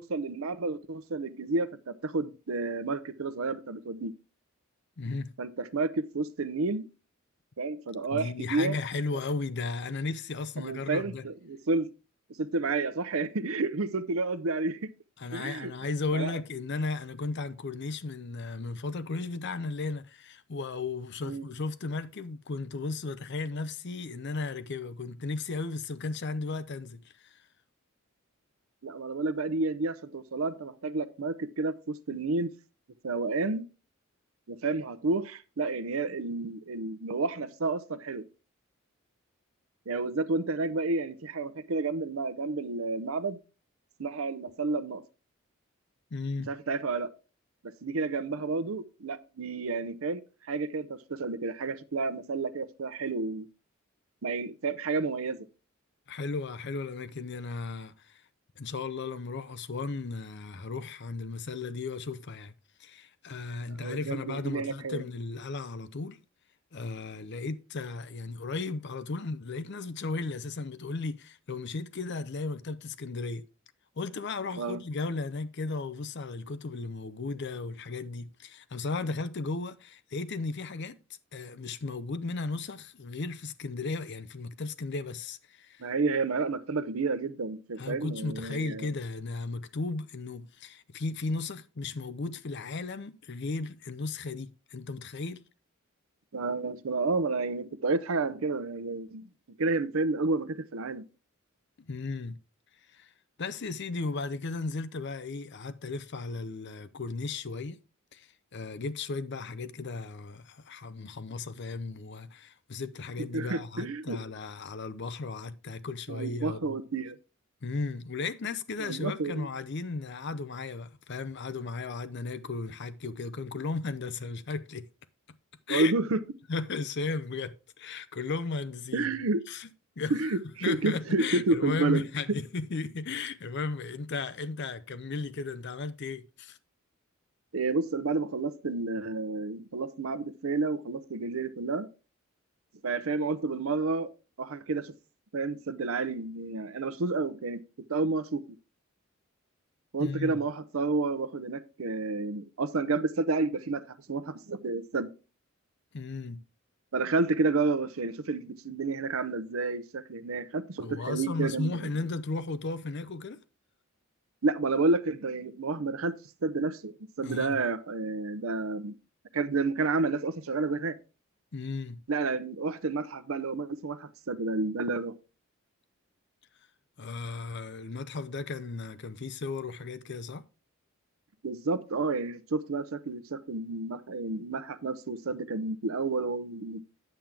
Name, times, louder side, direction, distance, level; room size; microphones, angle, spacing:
voice 1, 0.0-4.1 5.4-6.9 7.6-8.8 10.6-11.9 12.4-14.8 15.3-15.7 16.1-16.4 21.2-21.5 28.8-32.5 33.0-33.6 34.5-38.3 39.9-43.4 44.0-45.0 46.5-47.1 47.6-50.2 50.5-53.5 54.2-55.5 63.7-65.0 74.6-74.8 85.8-88.9 96.3-101.1 113.3-114.2 116.1-117.2 118.8-119.5 125.7-126.2 128.9-129.4 130.1-132.0 137.5-141.9 142.8-144.1 144.4-144.9 145.3-147.6 147.9-148.4 149.9-155.1 156.9-161.9 164.4-166.1 166.4-166.9 167.2-169.0 169.3-171.0 172.1-175.1 181.4-186.8, right 3 dB, 80° right, 0.7 m, -30 dB
voice 2, 5.0-5.4 8.1-11.3 15.2-27.4 46.1-46.5 56.1-58.2 58.6-62.5 62.8-66.2 66.7-73.5 74.0-81.0 81.3-85.9 87.8-95.4 101.8-102.4 102.9-103.1 103.4-107.8 108.1-116.8 117.6-124.9 125.7-125.9 126.5-129.1 129.5-129.7 130.0-136.6 150.0-150.4 155.9-156.4 160.8-163.4 167.2-167.6 171.5-172.0 177.0-180.4, left 3 dB, 55° left, 0.6 m, -35 dB
9.1 x 7.4 x 3.5 m
head